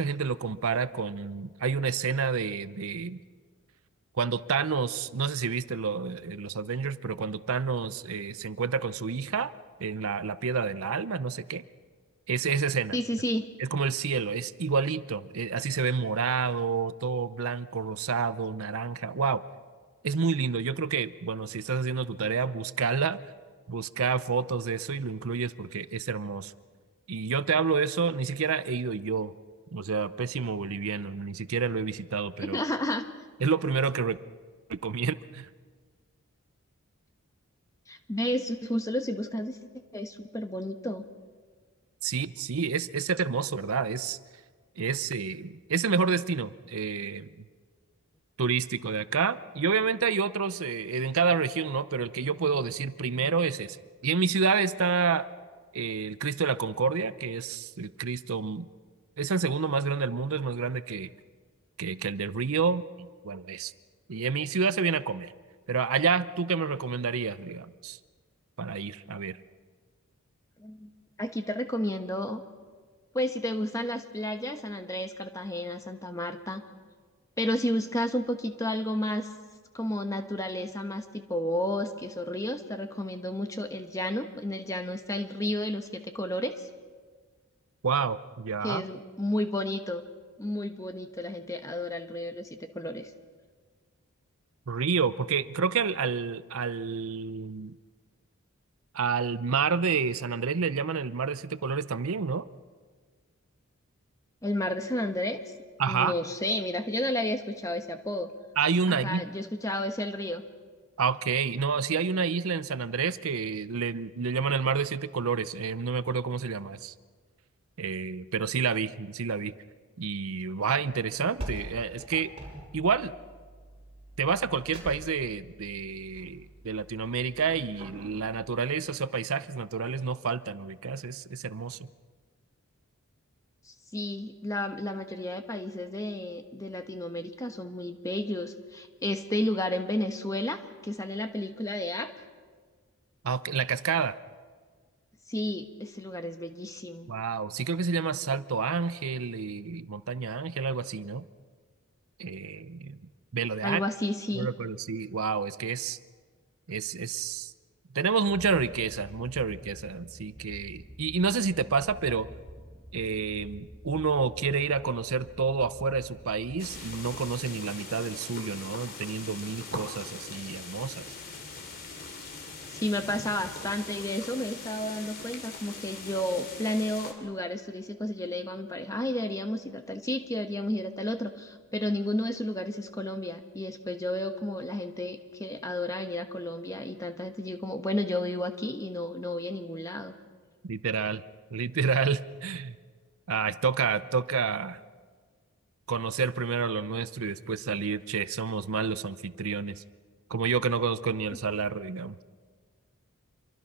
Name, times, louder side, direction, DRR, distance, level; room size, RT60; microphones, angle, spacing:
voice 1, 0.0-3.2 4.2-9.5 9.8-11.6 12.3-13.0 13.6-19.4 20.0-23.2 23.7-26.5 27.1-29.3 29.7-32.6 33.4-34.2 34.7-35.5 42.0-44.2 44.8-47.4 48.4-53.8 54.0-55.3 55.7-58.7 59.2-61.1 61.8-63.7 64.1-65.3 65.7-68.0 68.6-69.4 87.8-88.8 94.7-97.8 98.9-102.5 105.8-106.1 108.6-109.2 111.0-116.9 117.8-119.5 120.0-122.3 122.7-123.1 124.2-131.9 143.2-144.2 147.1-151.2 152.2-153.0 153.3-153.8 154.3-156.0 156.7-157.5 157.9-162.3 162.9-171.1 190.6-191.2 191.5-192.8 193.3-194.8 195.9-199.8 200.3-202.2, right 5 dB, 75° right, 15 dB, 0.6 m, -29 dB
voice 2, 12.9-13.5 32.4-33.0 37.9-39.6 39.9-41.0 70.6-70.9 71.2-72.4 73.1-76.6 77.4-79.3 79.7-86.7 88.6-90.0 90.4-93.1 104.4-105.4 105.9-108.3 109.0-110.4 133.6-142.1 145.3-147.1 153.6-154.5 172.7-190.1, left 1 dB, 15° left, 7 dB, 1.2 m, -32 dB
sound 1, 121.4-128.6, right 1 dB, 25° right, 5.3 m, -45 dB
sound 2, 158.3-167.4, equal, 5° right, 1.0 m, -48 dB
sound 3, 166.6-177.1, left 3 dB, 40° left, 2.9 m, -41 dB
27.0 x 23.5 x 5.8 m, 1.5 s
head